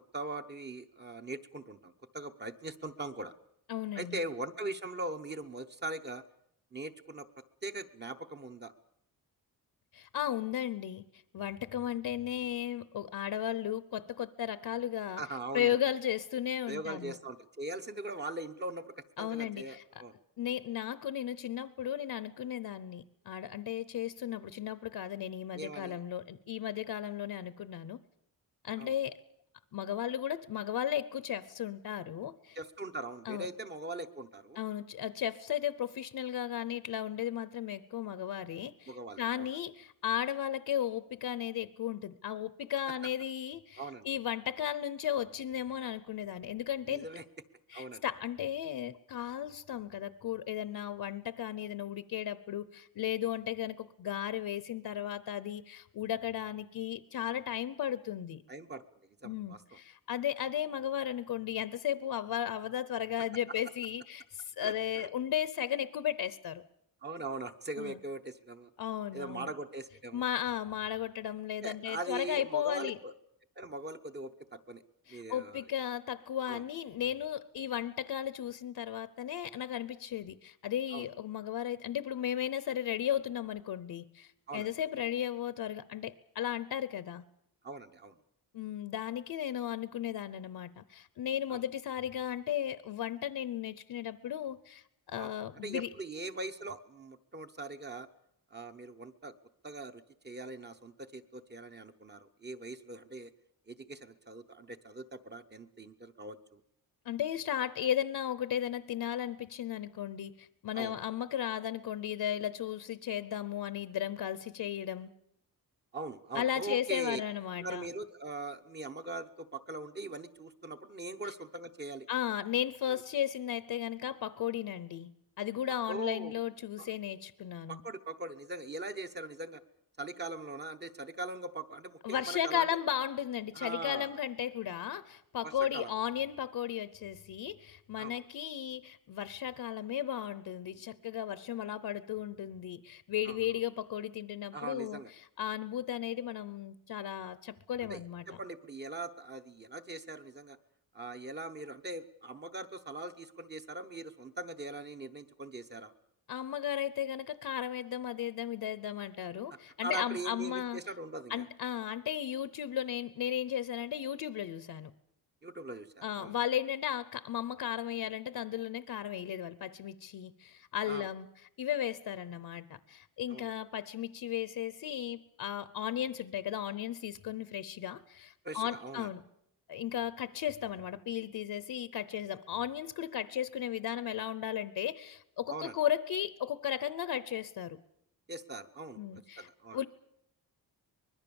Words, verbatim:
కొత్త వాటివి ఆహ్, నేర్చుకుంటుంటాం. కొత్తగా ప్రయత్నిస్తుంటాం కూడా. అయితే అవునండి. వంట విషయంలో మీరు మొదటిసారిగా నేర్చుకున్న ప్రత్యేక జ్ఞాపకం ఉందా? ఆ! ఉందండి. వంటకం అంటేనే ఒ ఆడవాళ్ళు కొత్త కొత్త రకాలుగా అవును. ప్రయోగాలు చేస్తూనే ప్రయోగాలు ఉంటాము. చేస్తా ఉంటారు. చేయాల్సింది కూడా వాళ్ళే ఇంట్లో ఉన్నప్పుడు ఖచ్చితంగా అవునండి. చేయ ఆహ్, అవును. నే నాకు నేను చిన్నప్పుడు నేను అనుకునేదాన్ని. ఆడ అంటే చేస్తున్నప్పుడు చిన్నప్పుడు కాదు నేను ఈ మధ్య ఏమని? కాలంలో ఈ మధ్య కాలంలోనే అనుకున్నాను. అంటే అవును. మగవాళ్ళు గూడా మగవాళ్ళే ఎక్కువ చెఫ్స్ ఉంటారు. చెఫ్స్ ఉంటారు. అవును. అవు బయటైతే మగవాళ్ళే ఎక్కువుంటారు. అవును. చె చెఫ్స్ అయితే ప్రొఫెషనల్‌గా గాని ఇట్లా ఉండేది మాత్రం ఎక్కువ మగవారే. మగవాళ్ళే. అవును. కానీ ఆడవాళ్ళకే ఓపిక అనేది ఎక్కువుంటుంది. ఆ ఓపిక అనేది ఈ అవునండి. వంటకాల నుంచే వచ్చిందేమో అని అనుకునేదాన్ని. ఎందుకంటే నిజమే. స్ట అవునండి. అంటే కాల్స్తాం కదా! కూర ఏదన్నా వంట కానీ ఏదైనా ఉడికేటప్పుడు, లేదు అంటే గనక ఒక గారె వేసిన తర్వాత అది ఉడకడానికి చాలా టైం పడుతుంది. టైం పడుతుంది. నిజం. హ్మ్. వాస్తవం. అదే అదే మగవారనుకోండి ఎంతసేపు అవ్వ అవ్వదా త్వరగా అని జెప్పేసి స్ అదే ఉండే సెగను ఎక్కువ పెట్టేస్తారు. అవునవును. సిగం హ్మ్. ఎక్కువ పెట్టేసేయడము, లేదా మాడ అవునవును. కొట్టేసేయడము. మా ఆ! మాడగొట్టడం అంటే లేదంటే అది త్వరగా అయిపోవాలి. మగవాళ్ళకి చెప్పాను మగవాళ్ళకి కొద్దిగా ఓపిక తక్కువనే. మీ ఆహ్, ఓపిక తక్కువ అవును. అని నేను ఈ వంటకాలు చూసిన తర్వాతనే నాకనిపిచ్చేది. అదే ఈ అవును. ఒక మగవారైతే అంటే ఇప్పుడు మేమైనా సరే రెడీ అవుతున్నామనుకోండి, అవునండి. ఎంతసేపు రెడీ అవ్వో త్వరగా అంటే అలా అంటారు కదా! అవునండి. అవును. హ్మ్. దానికి నేను అనుకునేదాన్ననమాట. నేను అవును. మొదటిసారిగా అంటే వంట నేను నేర్చుకునేటప్పుడు అవును. ఆహ్, అంటే బిరి ఎప్పుడు ఏ వయసులో మొట్టమొదటిసారిగా ఆహ్, మీరు వంట కొత్తగా రుచి చేయాలి, నా సొంత చేత్తో చేయాలని అనుకున్నారు? ఏ వయసులో? అంటే ఎడ్యుకేషన్ చదువుతా అంటే చదువుతప్పుడా? టెన్త్, ఇంటర్ కావచ్చు. అంటే స్టార్ట్ ఏదన్నా ఒకటేదన్నా తినాలనిపిచ్చిందనుకోండి, మన అవును. అమ్మకి రాదనుకోండి, ఇదా ఇలా చూసి చేద్దాము అని ఇద్దరం కలిసి చేయడం. అవును. అవును. అలా ఓకే. చేసేవారనమాట. మరి మీరు ఆహ్, మీ అమ్మగారితో పక్కల ఉండి ఇవన్నీ చూస్తున్నప్పుడు నేను కూడా సొంతంగా చేయాలి. ఆ! నేను ఫస్ట్ చేసిందయితే గనక పకోడీనండి. అది గూడా ఓహ్! ఆన్‌లైన్‌లో ఆ! చూసే నేర్చుకున్నాను. పకోడీ, పకోడీ నిజంగా ఎలా చేశారు నిజంగా? చలికాలంలోనా? అంటే చలికాలంలో పకో అంటే ముఖ్యంగా మనకు అలాంటి వర్షాకాలం బావుంటుందండి. ఆ! చలికాలం కంటే కూడా పకోడీ, వర్షాకాలంలో. ఆనియన్ పకోడీ వచ్చేసి అవును. మనకి వర్షాకాలమే బావుంటుంది. చక్కగా వర్షం అలా పడుతూ ఉంటుంది. వేడి ఆహా! వేడిగా పకోడీ ఆహా! తింటున్నప్పుడు నిజంగా. ఆ అనుభూతి అనేది మనం చాలా అంటే చెప్పుకోలేమనమాట. చెప్పండి ఇప్పుడు ఎలా త అది ఎలా చేశారు నిజంగా? ఆహ్, ఎలా మీరు అంటే అమ్మగారితో సలహాలు తీసుకొని చేసారా? మీరు సొంతంగా చేయాలని నిర్ణయించుకొని చేసారా? ఆ అమ్మగారైతే గనక కారమేద్దాం, అదేద్దాం, ఇదేద్దాం అంటారు. అంటే మరి అక్కడ అమ్ ఏ మీ అమ్మ మీరు చేసినట్టు ఉండదింక. అంట్ ఆ! అంటే యూట్యూబ్‌లో నేను నేనేం చేశానంటే యూట్యూబ్‌లో జూసాను. యూట్యూబ్‌లో చూసారు. ఆ! అవును. వాళ్ళేంటంటే ఆహ్, క మా అమ్మ కారం ఎయ్యాలంటే అందులోనే కారం ఎయలేదు వాళ్ళు. పచ్చిమిర్చి, ఆ! అల్లం ఇవే వేస్తారన్నమాట. ఇంకా అవును. పచ్చిమిర్చి వేసేసి ఆహ్, ఆనియన్స్ ఉంటాయి కదా! ఆనియన్స్ తీసుకొని ఫ్రెష్‌గా ఫ్రెష్‌గా ఆన్ అవునండి. అవును. ఇంకా కట్ చేస్తామనమాట. పీల్ తీసేసి కట్ చేసేసాం. ఆనియన్స్ కూడా కట్ చేసుకునే విధానం ఎలా ఉండాలంటే, ఒక్కొక్క అవునండి. కూరకి ఒక్కొక్క రకంగా కట్ చేస్తారు. చేస్తారు. అవును. హ్మ్. ఖచ్చితంగా. అవునండి. ఉర్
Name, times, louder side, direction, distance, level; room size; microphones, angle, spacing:
voice 1, 0.1-3.3 3.9-6.2 6.7-7.3 7.6-8.7 15.2-15.7 16.7-18.8 19.2-20.1 25.5-26.0 28.8-28.9 32.6-34.6 38.9-39.5 43.8-44.1 46.9-47.2 47.7-48.0 58.5-58.8 59.2-59.6 64.6-65.1 67.0-68.7 69.1-70.2 71.6-73.1 73.6-74.8 75.1-75.6 76.5-76.6 80.9-81.1 84.5-84.7 87.6-88.1 91.5-91.6 95.2-95.3 95.6-98.1 98.5-99.3 99.6-103.3 103.7-106.6 110.7-111.0 115.9-117.2 117.6-122.1 122.9-123.0 125.9-126.3 126.8-126.9 127.7-129.6 130.0-132.8 133.5-134.1 135.4-135.9 138.0-138.2 143.2-143.4 144.5-145.1 147.9-150.6 150.9-155.9 159.8-161.4 165.4-166.3 170.9-171.1 173.3-173.5 178.4-179.1 185.5-185.8 188.3-189.0 189.4-189.8, right 2 dB, 25° right, 1.0 m, -41 dB
voice 2, 3.7-4.2 9.9-11.0 11.3-15.2 15.5-17.2 19.2-20.0 20.4-28.0 28.6-29.2 29.7-32.6 33.2-33.5 34.5-47.1 47.7-58.4 59.2-66.6 67.8-68.0 68.8-69.5 70.1-73.0 75.1-87.2 88.5-95.9 107.0-115.1 116.3-117.9 122.1-125.1 125.4-127.8 132.0-148.2 156.3-160.8 161.3-164.9 166.0-171.3 171.6-179.2 179.7-187.8 189.0-189.9, left 10 dB, 70° left, 0.8 m, -35 dB
24.5 x 21.0 x 7.0 m
wide cardioid pair, 180°, 39 cm